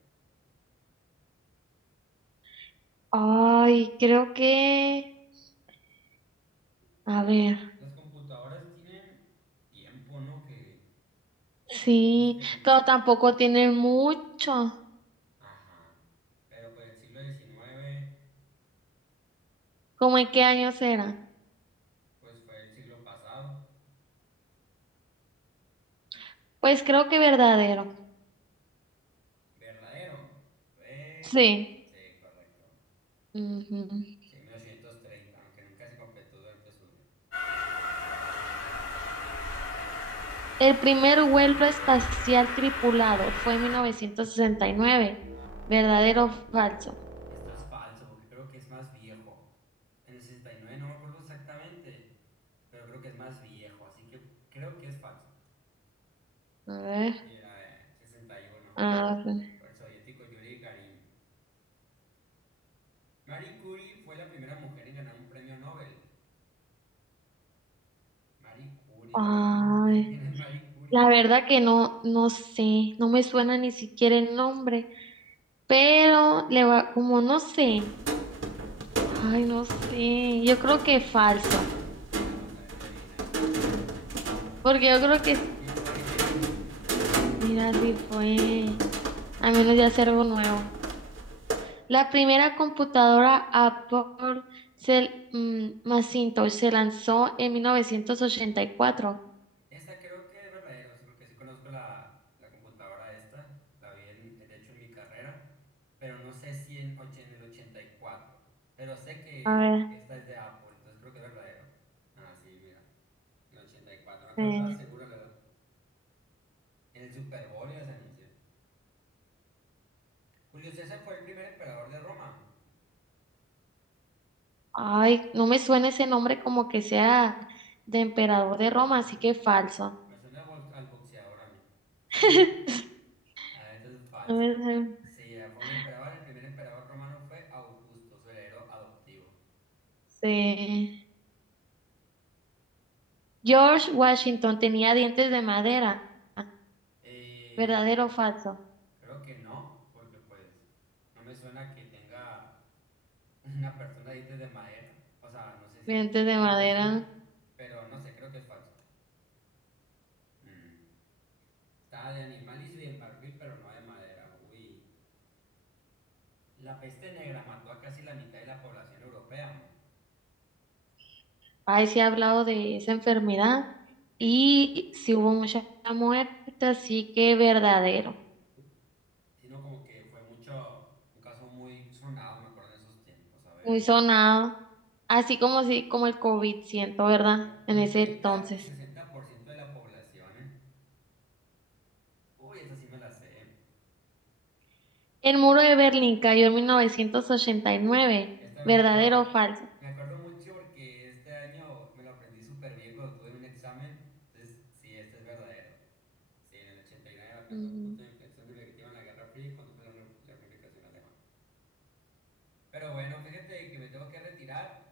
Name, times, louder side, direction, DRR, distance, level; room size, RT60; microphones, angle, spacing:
voice 1, 3.1-5.0 7.1-7.7 11.7-14.7 20.0-21.2 26.1-26.3 26.6-27.9 31.3-31.6 33.3-34.0 40.6-45.1 45.7-46.8 56.7-57.2 58.8-59.4 69.1-70.1 70.9-75.1 75.7-77.9 79.1-81.7 84.6-85.4 87.4-88.8 89.4-90.7 91.6-94.4 94.8-95.1 95.3-99.2 109.5-109.8 114.4-114.7 124.7-127.3 127.9-129.9 132.1-132.8 133.4-133.6 134.3-134.9 135.6-135.8 140.2-140.9 143.4-146.0 146.4-146.5 147.6-148.6 155.9-157.0 171.7-173.6 174.2-176.3 176.6-178.1 183.6-184.5 185.1-188.4 195.2-198.3 198.7-199.5 207.5-208.0, right 3 dB, 25° right, 13 dB, 0.4 m, -23 dB
voice 2, 7.8-9.2 9.7-10.8 11.8-12.7 15.4-16.0 16.5-18.1 22.2-23.6 29.5-30.3 30.8-31.4 31.9-32.8 34.3-37.0 47.3-49.4 50.0-52.0 52.7-55.2 57.2-58.8 59.6-61.0 63.3-66.0 68.4-71.0 82.1-84.1 84.7-84.8 85.6-86.9 99.7-102.1 102.4-103.5 103.8-105.4 106.0-108.4 108.8-109.6 109.9-111.7 112.1-112.8 113.5-115.3 116.9-118.3 120.5-122.4 128.8-129.2 130.1-131.6 132.1-132.4 133.5-134.5 135.1-139.3 147.0-148.1 149.0-149.7 149.9-150.6 151.1-152.5 153.4-155.0 155.2-157.0 157.6-158.7 160.4-160.8 161.9-164.8 166.6-169.7 179.4-180.8 181.1-183.8 187.3-190.6 192.4-193.5 198.4-199.1 199.8-204.0 204.3-205.8 206.5-211.1 212.7-214.7, right 1 dB, 55° right, -2 dB, 3.4 m, -46 dB
Train, 37.3-43.8, left 3 dB, 90° left, 3.0 m, -34 dB
sound 1, 41.3-41.5 41.8-42.0 43.1-43.8 44.5-44.9 45.2-47.7, right 1 dB, 70° right, 1.7 m, -42 dB
sound 2, 77.7-91.6, right 2 dB, 90° right, 1.3 m, -32 dB
16.5 x 12.5 x 2.5 m, 0.85 s
head